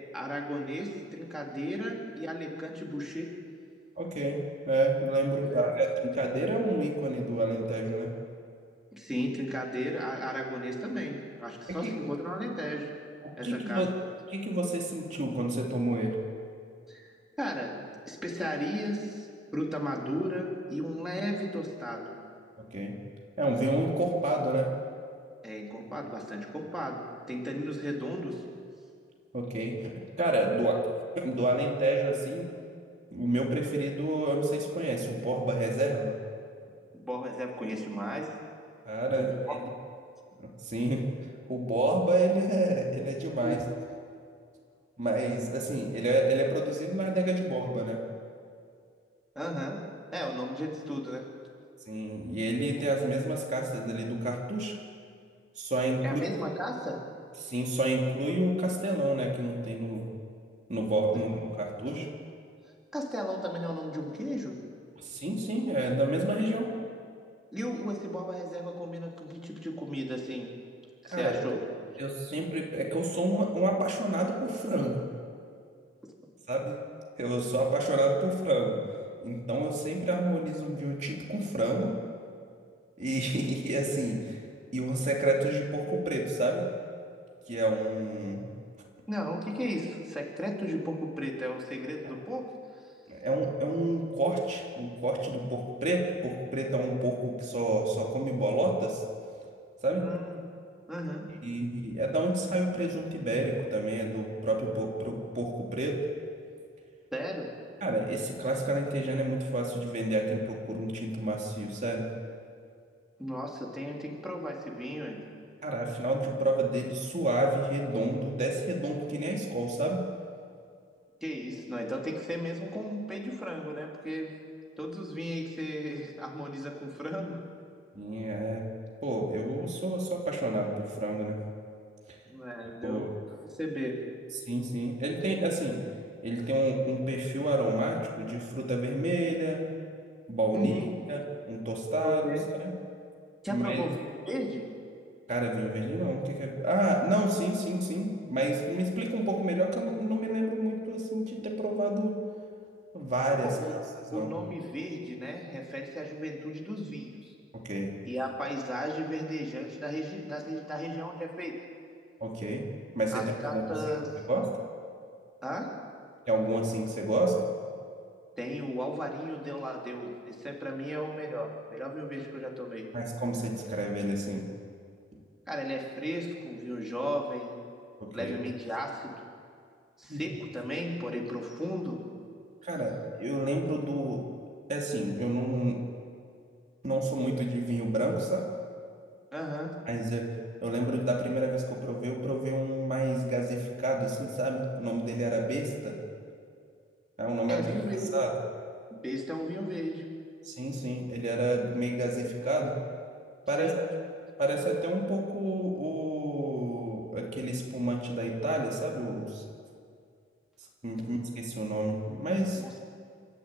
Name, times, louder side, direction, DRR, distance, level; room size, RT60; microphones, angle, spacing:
voice 1, 0.1-3.3 5.5-5.7 8.9-12.9 13.4-13.9 16.9-17.1 17.4-19.3 19.5-22.2 25.4-28.4 36.9-38.3 39.1-39.6 43.4-43.6 49.4-49.8 50.1-51.3 56.0-57.0 61.1-61.2 61.8-62.1 62.9-64.6 67.5-70.5 71.1-71.6 76.0-76.1 89.1-92.5 99.9-100.4 100.9-101.3 107.1-107.5 113.2-115.2 121.2-124.3 124.8-127.4 132.3-134.0 140.5-140.9 142.0-142.4 143.4-144.7 153.4-153.8 154.1-157.3 158.0-161.6 163.1-164.2 165.4-165.7 168.4-172.9 175.5-177.6 178.1-179.2 180.0-182.1 189.3-189.8 197.5-198.1 198.9-200.1 203.6-203.8 212.6-212.8, equal, ahead, -2 dB, 3.4 m, -35 dB
voice 2, 4.0-5.9 6.1-8.1 11.7-11.9 13.2-13.9 14.3-16.2 22.7-23.0 23.4-24.7 29.3-30.8 31.1-32.5 33.1-36.1 38.9-39.3 39.6-39.7 40.4-41.0 41.5-43.6 45.0-48.0 51.9-54.7 55.6-56.2 57.4-60.1 60.7-62.1 65.0-66.7 71.1-71.4 72.0-75.0 76.5-76.8 77.2-78.8 79.2-81.9 83.0-84.4 84.7-86.6 87.5-88.5 92.0-92.1 93.1-99.0 99.8-100.0 101.4-106.0 107.8-112.1 115.6-120.0 127.9-128.6 129.0-131.4 132.8-133.1 134.5-135.8 136.2-139.6 140.3-140.8 141.1-141.2 141.5-142.2 142.6-142.7 143.5-143.9 145.3-152.2 152.9-154.3 157.6-157.9 162.2-162.7 162.9-163.6 164.3-164.4 166.3-167.4 172.9-174.4 178.0-178.3 180.1-180.2 182.6-184.2 184.7-185.8 186.8-188.4 189.9-190.3 190.6-196.0 197.2-197.8 198.1-198.3 200.4-202.7 203.5-203.9 204.4-209.4 210.8-212.6, right 1 dB, 40° right, 0 dB, 2.7 m, -29 dB
30.0 x 14.0 x 9.1 m, 2.2 s
head